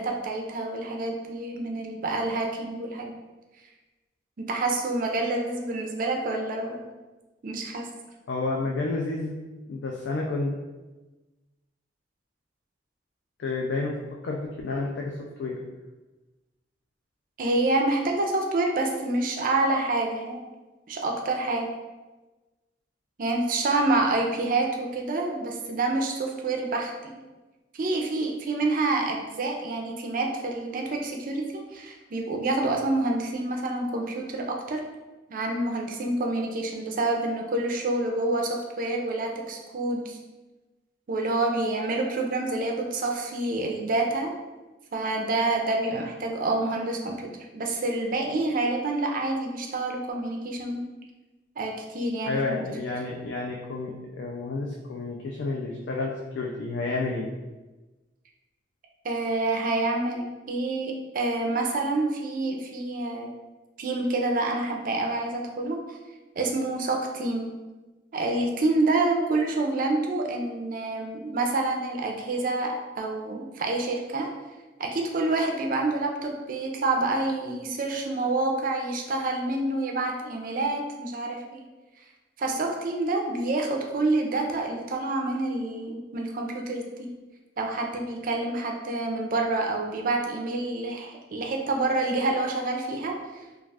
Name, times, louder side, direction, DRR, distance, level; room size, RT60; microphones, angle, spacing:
voice 1, 0.0-3.2 4.4-6.8 7.4-7.9 17.4-20.4 20.9-21.7 23.2-27.1 27.7-34.8 35.3-40.2 41.1-44.3 44.9-50.9 51.6-52.6 59.0-63.3 63.8-66.0 66.4-67.5 68.1-74.3 74.8-81.6 82.4-87.1 87.6-93.1, right 2 dB, 50° right, 1 dB, 0.4 m, -27 dB
voice 2, 8.3-9.3 9.7-10.5 13.4-13.9 14.2-15.6 52.3-57.3, left 3 dB, 70° left, -1 dB, 0.3 m, -30 dB
2.3 x 2.3 x 3.3 m, 1.2 s
head